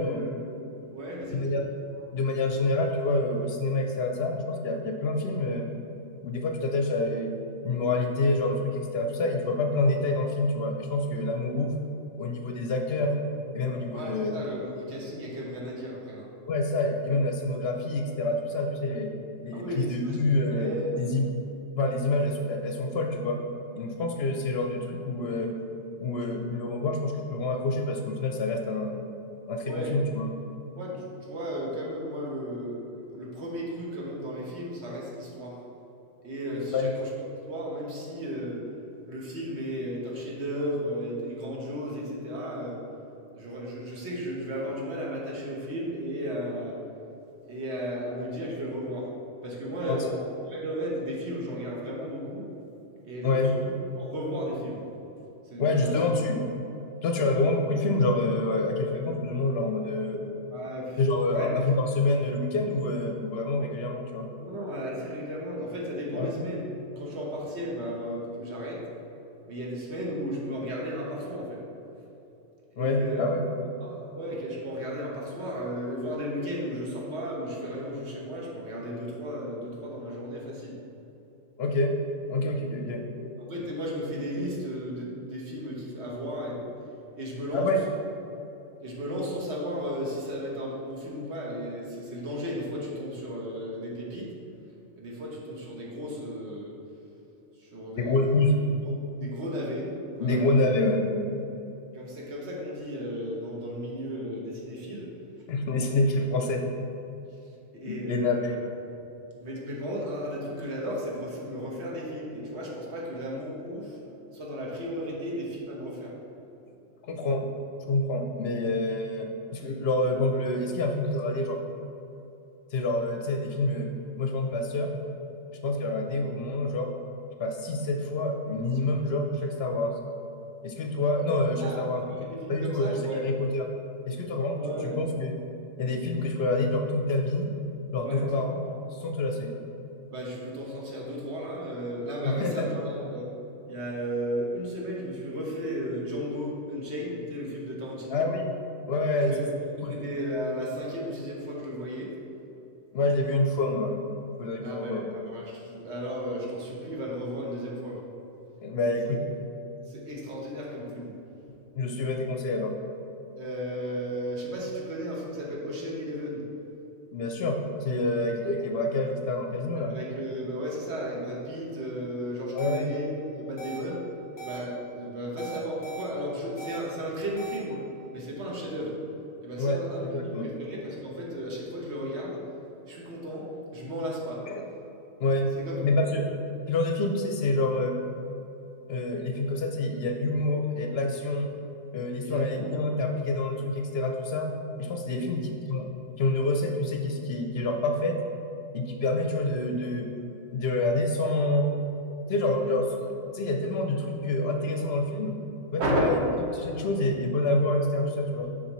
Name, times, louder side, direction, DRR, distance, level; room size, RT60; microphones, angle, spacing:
voice 1, 0.0-1.6 13.9-16.3 19.5-21.1 26.2-26.4 29.6-29.9 30.7-35.6 36.2-37.1 37.5-38.6 39.1-42.8 43.3-46.7 47.5-49.1 49.4-52.4 53.1-54.8 55.5-55.9 60.5-61.7 64.4-66.6 67.0-68.8 69.5-71.6 72.7-80.8 83.1-86.7 87.2-87.7 88.8-94.3 95.0-96.7 97.6-98.4 98.8-98.9 99.2-99.9 100.2-100.7 101.9-105.1 106.3-106.4 107.7-108.6 108.9-109.0 109.4-114.0 114.3-116.1 131.6-131.8 132.1-133.2 134.6-134.9 138.0-138.2 140.1-143.3 143.7-148.3 149.2-149.4 149.8-152.1 154.6-158.0 159.0-159.1 159.9-161.1 163.4-166.4 169.9-173.1 173.4-174.0 174.4-177.8 178.1-178.9 179.4-180.1 180.4-182.4 182.9-184.4 185.5-185.8 192.2-192.7 195.1-195.4 204.1-204.7 205.8-206.2, equal, 60° right, -3 dB, 1.3 m, -34 dB
voice 2, 1.3-1.7 2.1-5.6 6.2-7.3 7.6-11.7 12.2-13.2 13.5-14.4 16.5-19.1 19.4-21.3 21.8-23.4 23.8-25.5 26.0-29.0 29.5-30.3 36.7-36.9 49.9-50.0 53.2-53.6 55.6-56.4 57.0-60.2 61.0-64.2 66.1-66.4 72.8-73.5 81.6-81.9 82.3-83.0 87.5-87.8 98.0-98.6 100.2-101.0 105.5-106.6 107.8-108.5 117.1-117.4 117.9-121.6 122.7-123.9 124.2-124.9 125.6-126.9 127.4-129.9 130.6-132.0 132.5-133.7 134.1-135.4 135.8-137.5 137.9-138.6 138.9-139.5 142.2-142.7 148.1-148.5 148.9-149.4 149.8-150.0 152.9-154.0 154.4-155.1 158.6-159.2 161.8-162.7 167.1-169.9 172.5-173.0 179.6-180.5 184.5-184.6 185.2-185.5 185.8-186.3 186.7-188.0 188.9-191.5 191.9-194.5 194.8-195.9 196.2-198.2 198.7-200.1 200.5-201.7 202.3-205.4 205.7-206.2 206.5-208.5, left 2 dB, 60° left, 3 dB, 0.7 m, -27 dB
sound 1, 172.6-172.8 173.6-173.8 174.4-174.6 175.4-176.0 176.6-176.8 177.4-177.6, right 6 dB, 20° left, 1.0 m, -39 dB
6.6 x 5.4 x 3.0 m, 2.9 s
omnidirectional pair, 1.4 m